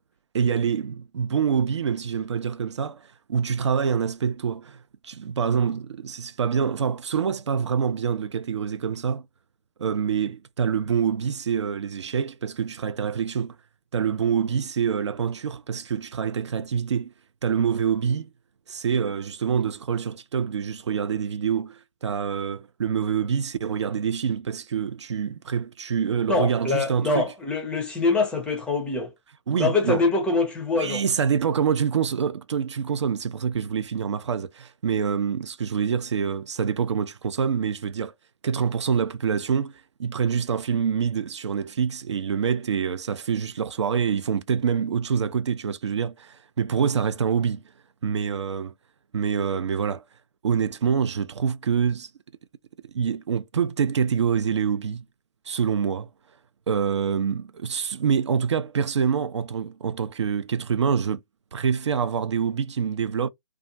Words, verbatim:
Et il y a les bons hobbies, même si j'aime pas le dire comme ça, où tu travailles un aspect de toi. Tu- par exemple, c'est c'est pas bien, enfin, selon moi, c'est pas vraiment bien de le catégoriser comme ça, euh, mais t'as le bon hobby, c'est euh, les échecs, parce que tu travailles ta réflexion. T'as le bon hobby, c'est euh, la peinture, parce que tu travailles ta créativité. T'as le mauvais hobby, c'est euh, justement de scroll sur TikTok, de juste regarder des vidéos. T'as euh, le mauvais hobby, c'est regarder des films, parce que tu, pré- tu euh, Non, regardes juste la- un non, truc. le, le cinéma, ça peut être un hobby, hein. Mais en Oui, fait, ça non. dépend comment tu le vois, Oui, genre. ça dépend comment tu le, cons- euh, toi, tu le consommes. C'est pour ça que je voulais finir ma phrase. Mais euh, ce que je voulais dire, c'est euh, ça dépend comment tu le consommes. Mais je veux dire, quatre-vingts pour cent de la population, ils prennent juste un film mid sur Netflix et ils le mettent et euh, ça fait juste leur soirée. Et ils font peut-être même autre chose à côté, tu vois ce que je veux dire? Mais pour eux, ça reste un hobby. Mais, euh, mais, euh, mais voilà. Honnêtement, je trouve que y- on peut peut-être catégoriser les hobbies, selon moi. Euh, s- mais en tout cas, personnellement, en tant, en tant que, qu'être humain, je préfère avoir des hobbies qui me développent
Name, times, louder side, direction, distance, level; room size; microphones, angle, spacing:
voice 1, 0.3-9.2 9.8-13.6 13.9-17.1 17.4-18.3 18.7-27.3 29.5-30.0 30.8-38.1 38.4-39.7 40.0-47.6 48.0-48.7 49.1-50.0 50.4-52.1 52.8-55.0 55.5-56.1 56.7-61.2 61.5-63.3, right 7 dB, 65° right, 0.4 m, -26 dB
voice 2, 26.3-29.1 29.6-31.0, left 3 dB, 5° left, 0.5 m, -24 dB
2.4 x 2.2 x 2.6 m
figure-of-eight pair, 140°, 16 cm